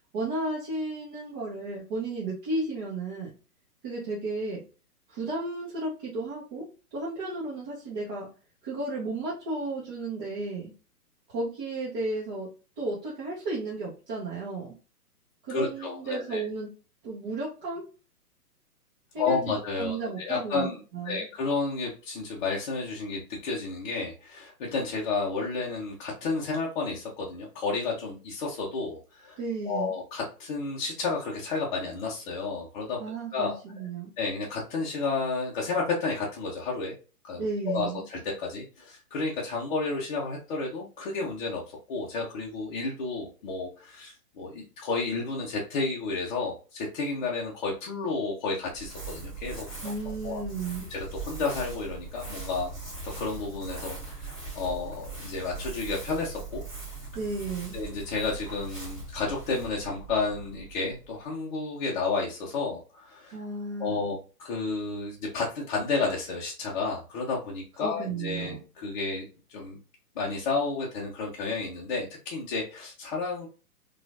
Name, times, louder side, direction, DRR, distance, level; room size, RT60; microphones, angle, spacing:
voice 1, 0.1-3.3 3.8-4.6 5.1-6.6 6.9-8.3 8.6-10.7 11.3-12.5 12.8-14.7 15.4-16.7 17.0-17.8 19.1-20.7 20.9-21.3 29.4-29.9 33.0-34.1 37.4-38.0 49.8-50.9 57.1-57.8 63.3-64.1 67.8-68.6, right 3 dB, 25° right, -6 dB, 0.9 m, -33 dB
voice 2, 15.5-16.4 19.2-29.4 29.6-33.0 33.3-33.6 34.2-36.9 37.2-41.6 41.9-50.4 50.9-52.7 53.0-56.6 57.7-63.4 63.8-69.8 70.1-73.5, left 4 dB, 30° left, -4 dB, 0.7 m, -31 dB
Crumpling crinkling, 48.7-61.1, right 3 dB, ahead, 2.0 m, -40 dB
4.2 x 2.5 x 2.5 m, 0.34 s
figure-of-eight pair, 130°, 46 cm